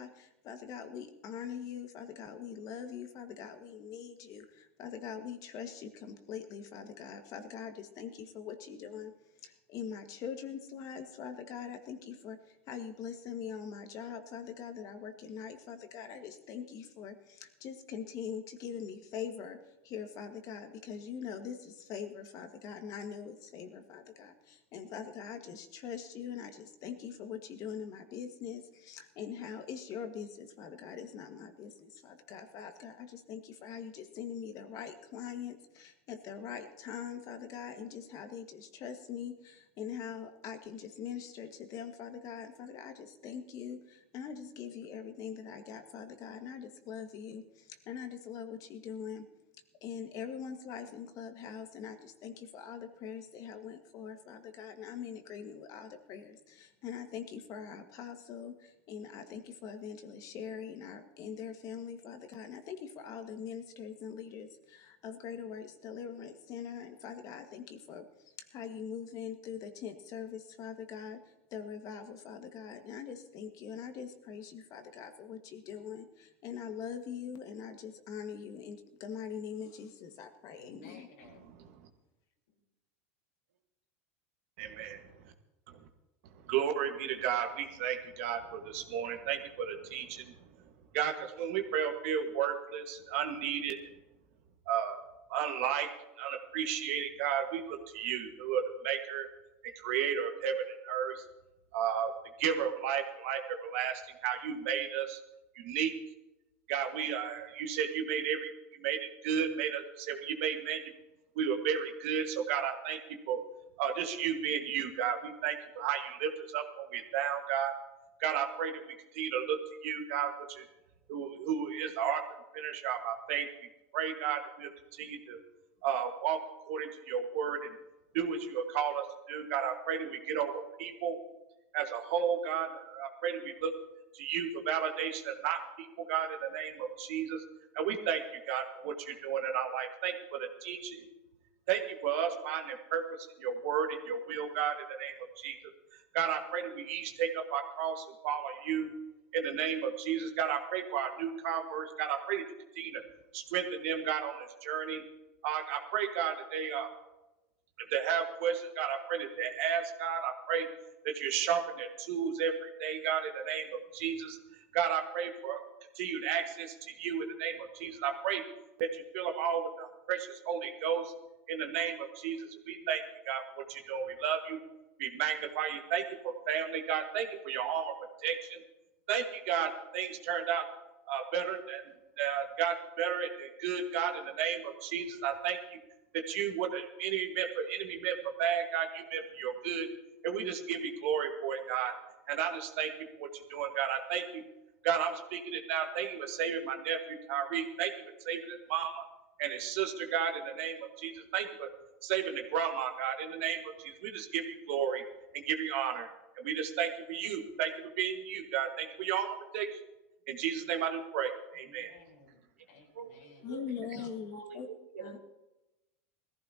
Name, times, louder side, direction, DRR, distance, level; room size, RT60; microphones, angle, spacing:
voice 1, 0.0-9.1 9.4-12.4 12.7-19.6 19.8-49.2 49.8-71.2 71.5-81.1 213.4-214.7 215.0-215.2, left 7 dB, 50° left, 7 dB, 1.8 m, -43 dB
voice 2, 80.5-81.7 211.6-212.4 212.7-213.4, left 3 dB, 75° left, 0 dB, 4.2 m, -57 dB
voice 3, 84.6-85.0 86.5-90.3 90.9-93.8 94.7-95.0 95.3-95.9 96.2-99.3 99.8-101.2 101.7-102.1 102.4-105.2 105.6-105.9 106.7-110.8 111.4-113.0 113.3-113.4 113.8-117.7 118.2-118.7 119.1-120.6 121.1-122.2 122.5-123.5 123.9-125.4 125.8-126.4 126.7-127.7 128.1-131.2 131.7-133.7 134.1-137.4 137.7-141.1 141.7-143.0 143.4-145.6 146.1-148.9 149.3-152.4 152.8-153.0 153.3-155.0 155.4-156.9 157.8-160.7 161.0-164.4 164.7-165.6 166.0-168.4 168.8-171.1 171.5-174.6 175.0-177.9 178.2-178.6 179.1-180.6 181.1-181.8 182.2-185.8 186.1-189.9 190.2-191.9 192.3-192.9 193.2-194.4 194.8-197.9 198.3-199.1 199.4-201.7 202.0-205.0 205.3-206.1 206.4-209.8 210.3-211.9, right 8 dB, 65° right, 5 dB, 1.7 m, -33 dB
voice 4, 213.5-215.2, right 6 dB, 90° right, 4 dB, 1.6 m, -45 dB
20.5 x 14.5 x 2.9 m, 1.0 s
hypercardioid pair, 90°, 8 cm